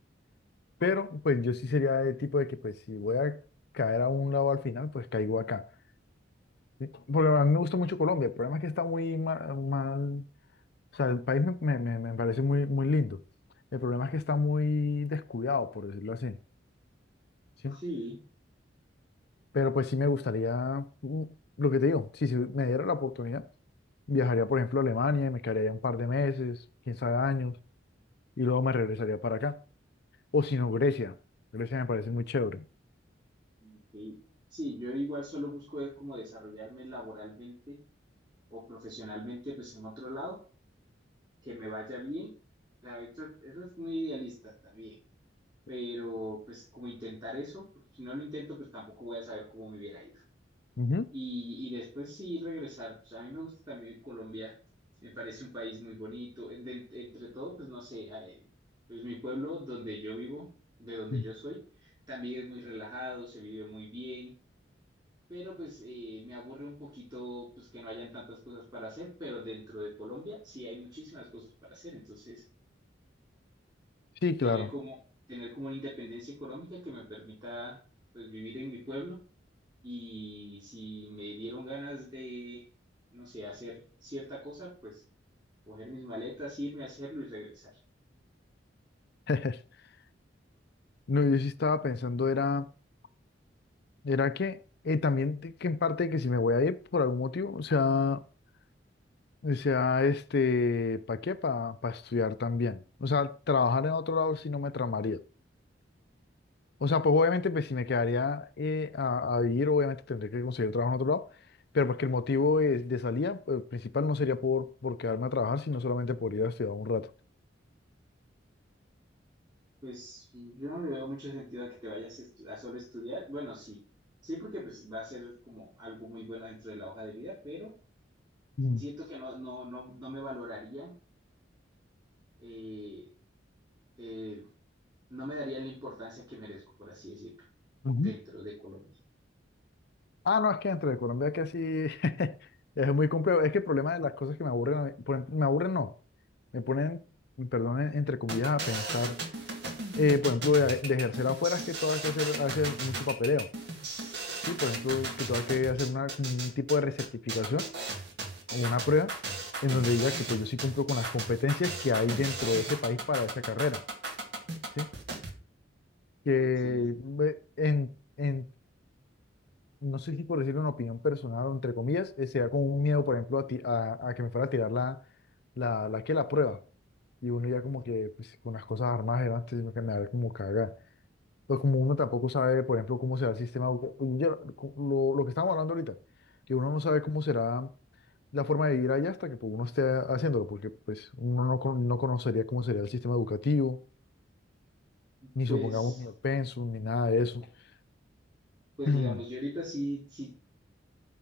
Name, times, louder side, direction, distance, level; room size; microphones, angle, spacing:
voice 1, 0.8-3.4 3.7-5.7 6.8-10.3 10.9-13.2 13.7-16.4 17.6-17.8 19.5-23.4 24.1-27.5 28.4-29.6 30.3-31.2 31.5-32.6 50.8-51.1 61.1-61.2 74.2-74.7 89.3-89.6 91.1-92.7 94.0-98.2 99.4-105.2 106.8-111.3 111.7-117.1 128.6-128.8 137.8-138.1 140.2-142.3 142.8-145.9 146.5-147.0 147.4-149.2 150.0-153.5 154.4-157.7 158.5-159.1 159.6-163.8 164.8-164.9 166.3-167.9 168.2-168.5 169.8-175.0 175.6-176.6 177.2-180.7 181.5-186.0 186.5-187.7 188.3-193.8 195.4-197.4 198.9-199.2, left 4 dB, 60° left, 0.5 m, -29 dB
voice 2, 17.7-18.2 33.6-34.2 34.5-37.8 38.5-40.4 41.4-42.3 42.8-45.0 45.7-47.7 47.9-50.1 51.1-54.5 55.0-58.4 58.9-60.5 60.8-64.3 65.3-72.4 74.4-75.0 75.3-77.8 78.1-79.2 79.8-82.6 83.1-85.0 85.7-87.7 119.8-123.8 124.2-127.7 128.7-130.9 132.4-133.1 134.0-134.5 135.1-137.3 137.9-138.9 166.4-166.8 195.2-196.0 198.8-200.3, equal, 25° right, 4.9 m, -41 dB
sound 1, 148.3-165.3, right 3 dB, 65° right, 2.0 m, -36 dB
12.5 x 4.3 x 5.9 m
head